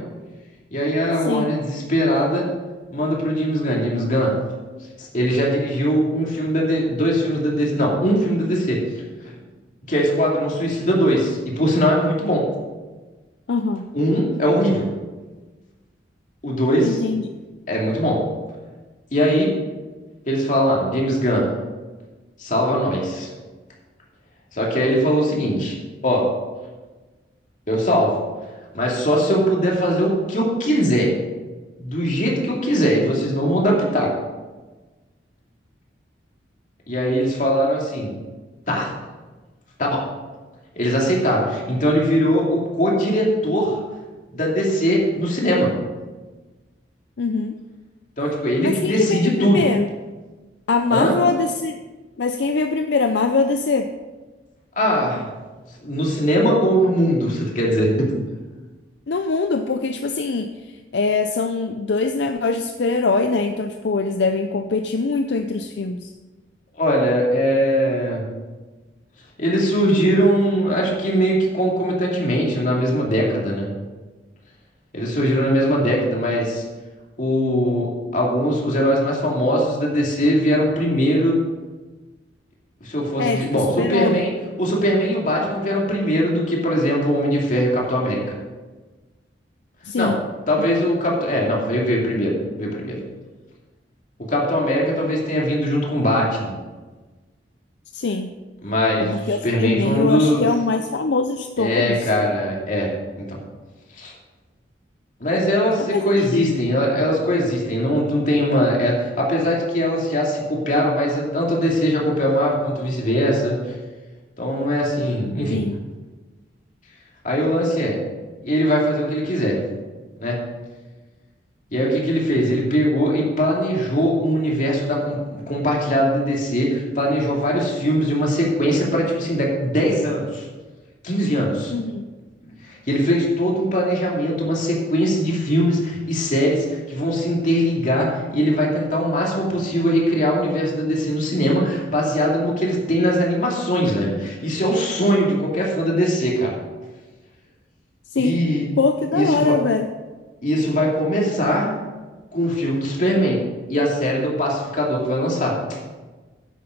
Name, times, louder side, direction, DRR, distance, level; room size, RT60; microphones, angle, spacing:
voice 1, 0.7-2.5 2.9-4.3 5.0-8.8 9.9-12.4 13.9-14.9 16.4-17.0 17.7-18.2 19.1-19.5 20.3-21.4 22.4-23.3 24.5-25.8 26.0-26.3 27.7-28.2 28.7-31.1 31.8-34.1 36.9-38.1 38.7-38.9 39.8-40.0 40.8-43.8 44.3-45.7 48.2-49.6 50.9-51.1 54.8-55.3 55.8-58.1 66.8-68.2 69.4-73.7 74.9-76.6 77.2-81.4 82.8-84.3 84.6-88.4 90.0-90.1 90.5-93.0 94.3-96.6 98.6-100.4 101.6-102.9 103.2-103.4 104.0-104.1 105.2-113.6 114.4-115.6 117.2-118.0 118.4-119.6 120.2-120.4 121.7-130.4 131.0-131.7 132.4-146.5 148.2-148.7 149.1-149.6 150.4-151.7 152.3-153.4 153.7-155.5, equal, 45° left, -2 dB, 2.6 m, -21 dB
voice 2, 13.5-13.9 16.8-17.3 47.2-47.6 48.6-49.9 50.7-51.7 52.2-53.9 59.1-60.5 60.9-66.1 83.2-84.3 89.8-90.2 97.9-98.3 99.0-102.1 105.9-106.0 106.3-106.6 115.5-115.8 131.7-132.0 148.1-148.4 148.8-149.9, left 4 dB, 70° left, 7 dB, 0.5 m, -22 dB
10.0 x 7.8 x 5.2 m, 1.3 s
head